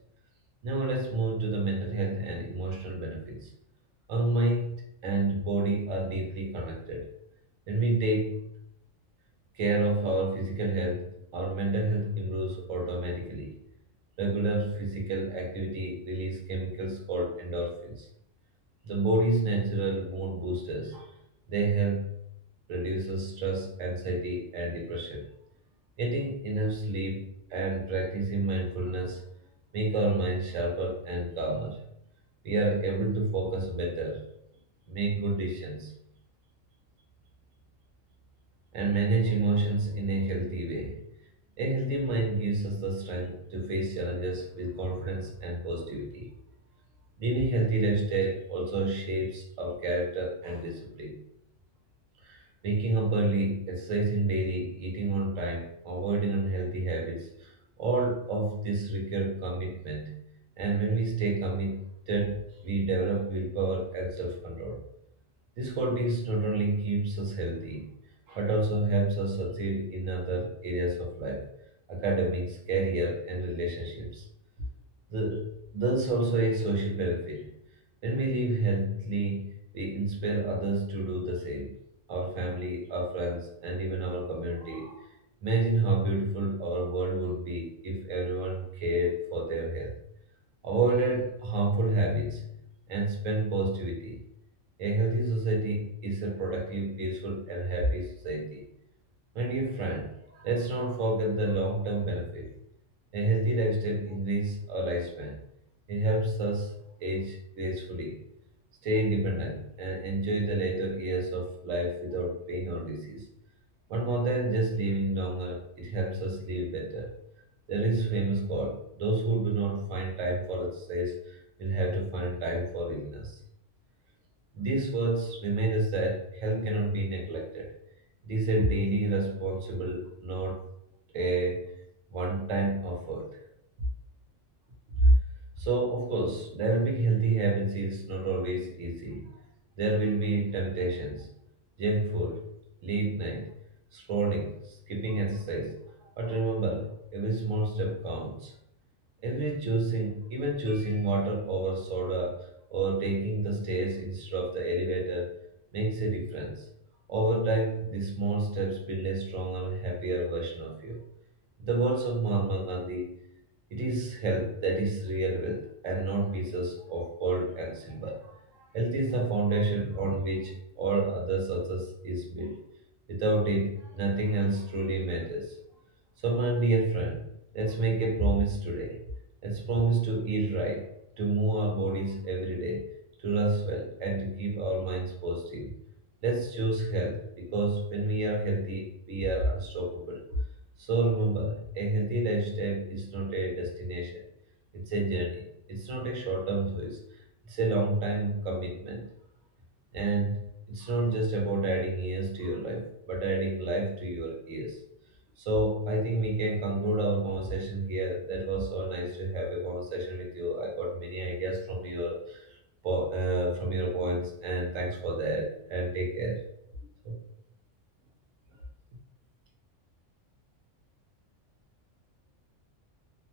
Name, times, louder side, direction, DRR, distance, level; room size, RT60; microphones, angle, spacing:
voice 1, 0.6-3.5 4.1-4.8 5.0-7.1 7.7-8.4 9.5-13.6 14.2-18.1 18.8-21.1 21.5-22.1 22.7-25.3 26.0-29.2 29.7-31.8 32.4-34.2 34.9-35.9 38.7-41.0 41.6-46.3 47.2-51.2 52.2-57.5 57.8-60.2 60.6-64.8 65.6-67.9 68.3-71.4 71.9-74.2 75.1-77.5 78.0-81.7 82.1-85.1 85.4-89.9 90.6-92.4 92.9-94.2 94.8-98.6 99.3-102.5 103.1-105.4 105.9-106.7 107.0-108.2 108.8-113.2 113.9-117.1 117.7-123.4 124.5-127.7 128.2-130.6 131.1-131.7 132.1-133.3 135.6-139.3 139.8-141.3 141.8-142.5 142.8-143.6 143.9-145.8 146.2-148.5 149.2-155.4 155.7-156.7 157.1-161.0 161.6-163.1 163.7-168.3 168.7-172.6 173.1-175.6 176.2-177.3 177.5-179.0 179.4-180.9 181.2-182.9 183.2-185.7 186.2-190.2 190.8-194.2 194.7-197.0 197.5-199.1 199.9-204.8 205.4-212.5 212.8-216.5 217.0-217.2, right 2 dB, 75° right, 1 dB, 1.0 m, -29 dB
2.7 x 2.1 x 2.8 m, 0.75 s
omnidirectional pair, 1.3 m